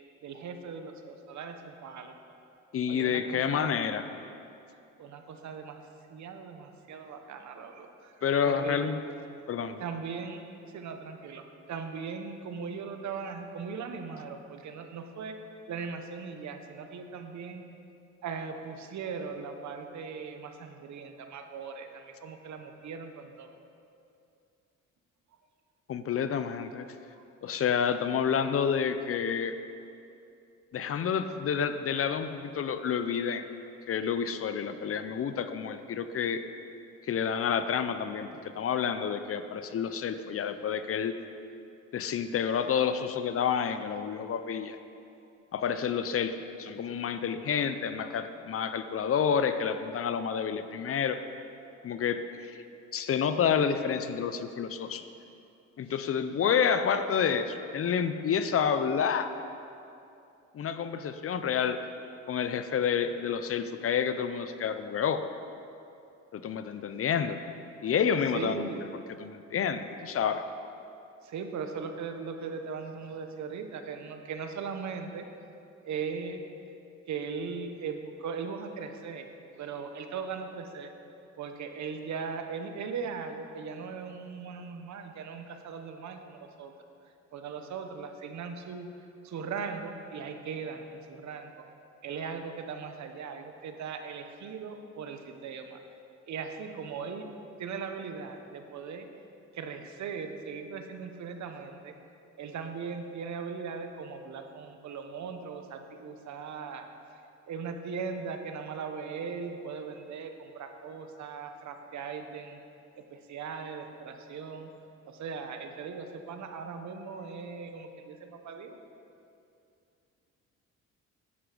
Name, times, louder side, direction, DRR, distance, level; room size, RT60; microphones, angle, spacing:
voice 1, 0.2-2.1 2.9-3.7 5.0-5.8 6.1-8.8 9.8-15.3 15.7-17.6 18.2-23.5 27.1-27.2 55.9-56.0 68.1-68.8 71.2-75.3 75.8-76.4 77.1-79.3 79.6-80.9 81.4-86.7 87.3-91.6 92.0-95.8 96.3-97.3 97.6-99.1 99.5-101.9 102.4-106.8 107.5-112.6 113.1-114.7 115.1-118.8, right 5 dB, 65° right, 6 dB, 1.0 m, -39 dB
voice 2, 2.7-4.0 8.2-9.0 9.5-9.8 25.9-26.9 27.4-29.6 30.7-33.4 33.9-36.4 37.0-41.1 41.9-44.8 45.5-51.2 51.8-52.6 52.9-55.0 55.8-59.3 60.5-61.8 62.3-65.2 66.3-67.4 67.8-68.7 69.2-70.4, left 7 dB, 50° left, 10 dB, 0.6 m, -29 dB
11.0 x 8.0 x 5.0 m, 2.6 s
cardioid pair, 90°, 30 cm